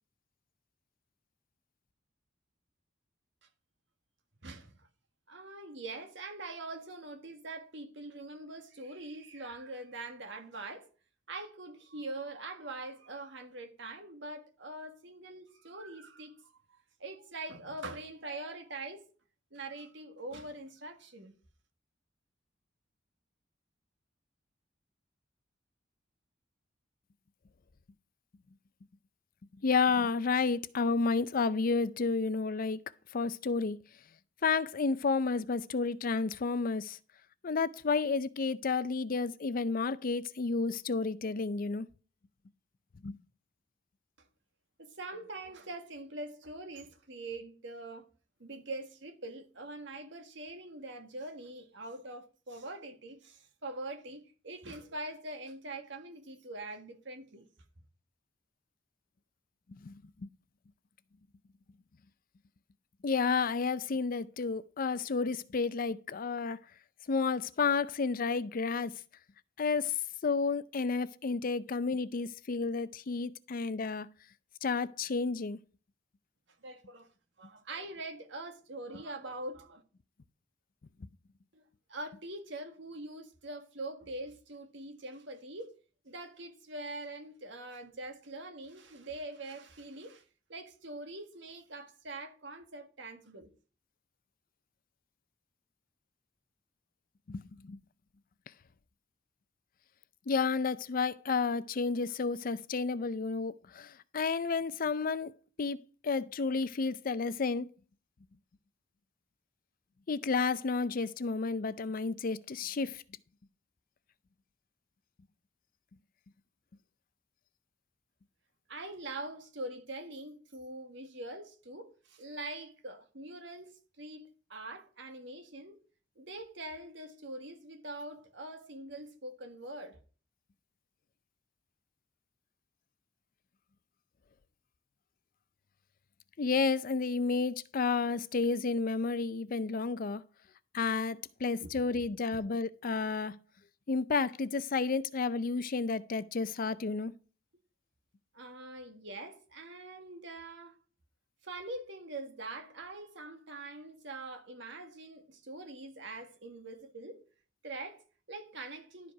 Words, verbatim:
Uh, yes, and I also noticed that people remember stories longer than the advice. I could hear advice a hundred times, but a single story sticks. It's like a brain prioritize narrative over instruction. Yeah, right. Our minds are weird too, you know, like for story. Facts inform us, but story transform us. And that's why educator, leaders, even markets use storytelling, you know. Sometimes the simplest stories create the biggest ripple. A neighbor sharing their journey out of poverty, poverty, it inspires the entire community to act differently. Yeah, I have seen that too. Uh, stories spread like uh, small sparks in dry grass. As soon enough, entire communities feel that heat and uh, start changing. I read a story about a teacher who used the folk tales to teach empathy. The kids weren't uh, just learning, they were feeling like stories make abstract concept tangible. Yeah, and that's why uh, change is so sustainable, you know. And when someone peop- uh, truly feels the lesson, it lasts not just a moment but a mindset shift. I love storytelling through visuals too, like uh, murals, street art, animation. They tell the stories without a single spoken word. Yes, and the image uh, stays in memory even longer. At plus story double uh, impact. It's a silent revolution that touches heart, you know. Uh, yes, and uh, funny thing is that I sometimes uh, imagine stories as invisible threads, like connecting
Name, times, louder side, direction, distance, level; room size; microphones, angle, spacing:
voice 1, 5.3-10.9 11.3-19.0 19.5-21.3 44.8-48.1 48.4-57.5 76.6-77.1 77.4-79.8 81.5-81.6 81.9-85.8 86.0-90.2 90.5-93.5 118.7-125.8 126.1-130.0 141.6-142.0 142.3-142.4 148.3-150.8 151.4-157.2 157.6-159.1, right 2 dB, 70° right, 1.7 m, -43 dB
voice 2, 29.6-32.8 33.1-33.8 34.4-37.0 37.4-41.9 43.0-43.2 59.8-60.3 63.0-66.6 67.1-68.9 69.6-70.0 70.2-74.1 74.6-75.6 97.3-97.8 100.3-105.3 105.6-105.8 106.0-107.7 110.1-113.0 136.4-140.2 140.7-143.4 143.9-147.1, left 4 dB, 45° left, 0.5 m, -31 dB
12.0 x 4.9 x 4.9 m
head